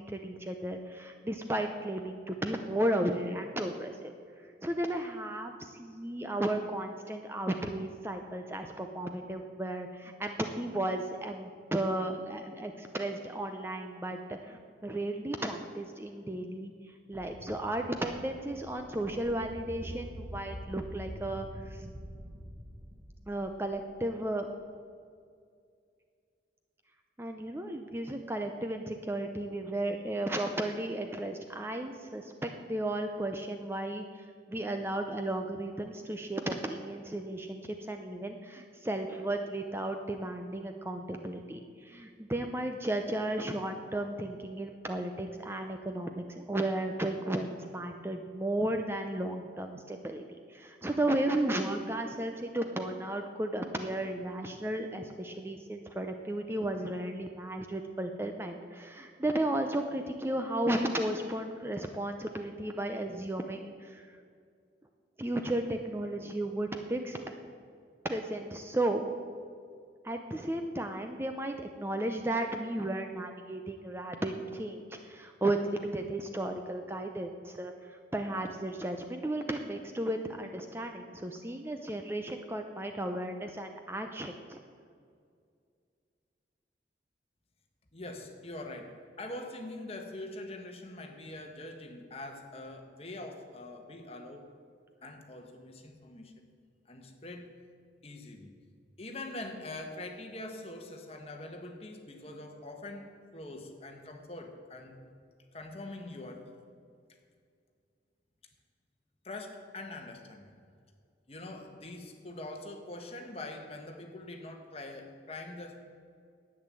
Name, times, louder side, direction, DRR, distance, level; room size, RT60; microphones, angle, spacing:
voice 1, 0.0-4.1 4.6-21.8 23.3-24.5 27.2-50.2 50.5-64.1 65.2-67.4 68.0-69.0 70.0-84.6, right 1 dB, 15° right, 5 dB, 0.6 m, -34 dB
sound 1, 17.1-24.2, equal, 40° right, 1.4 m, -46 dB
voice 2, 87.9-94.5 95.0-96.4 96.8-97.6 98.0-98.5 99.0-105.0 105.5-106.5 109.2-110.5 111.3-115.8, left 2 dB, 35° left, 4 dB, 1.3 m, -43 dB
10.5 x 8.9 x 7.6 m, 2.2 s
head